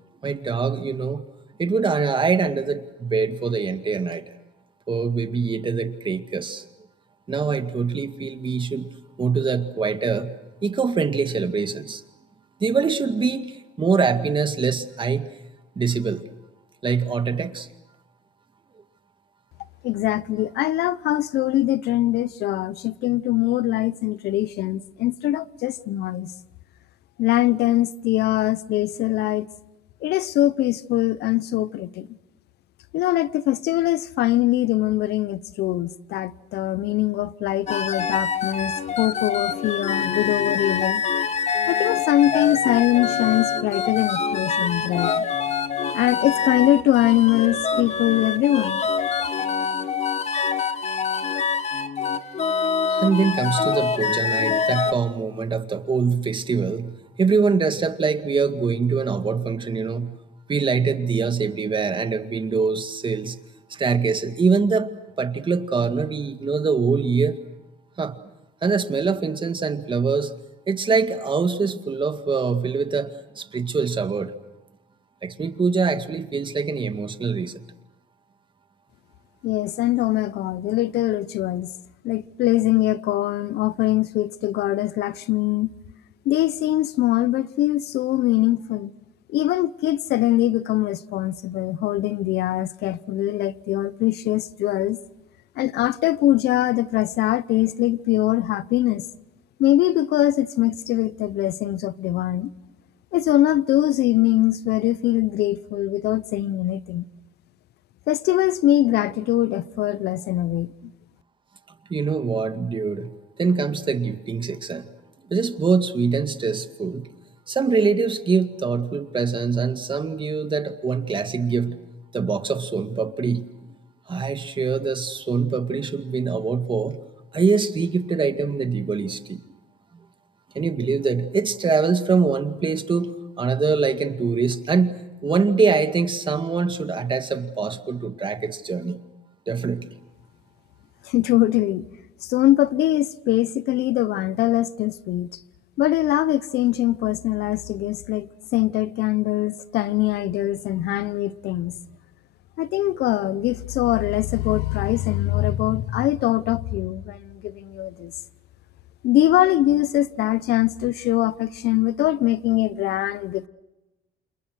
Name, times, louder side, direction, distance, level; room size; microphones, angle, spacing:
voice 1, 0.2-1.2 1.6-4.2 4.9-6.7 7.3-8.9 9.2-10.3 10.6-12.0 12.6-15.3 15.8-16.3 16.8-17.7 52.9-60.1 60.5-63.4 63.7-67.4 68.0-68.2 68.6-70.3 70.7-74.4 75.2-77.6 111.9-113.1 113.4-114.9 115.3-117.1 117.5-121.8 122.1-123.4 124.1-127.0 127.3-129.4 130.5-135.0 135.2-139.0 139.5-139.9, right 5 dB, 30° right, 2.0 m, -24 dB
voice 2, 19.8-26.3 27.2-29.5 30.0-32.1 32.9-41.0 41.7-45.3 45.9-48.8 79.4-81.7 82.0-85.7 86.2-88.9 89.3-95.0 95.6-99.0 99.6-102.5 103.1-107.0 108.1-110.9 141.0-141.9 142.2-145.3 145.8-151.7 152.6-158.1 159.0-163.5, left 14 dB, 75° left, 0.9 m, -22 dB
sound 1, 37.7-54.9, left 6 dB, 40° left, 1.8 m, -25 dB
29.5 x 28.0 x 6.5 m
cardioid pair, 110°, 17 cm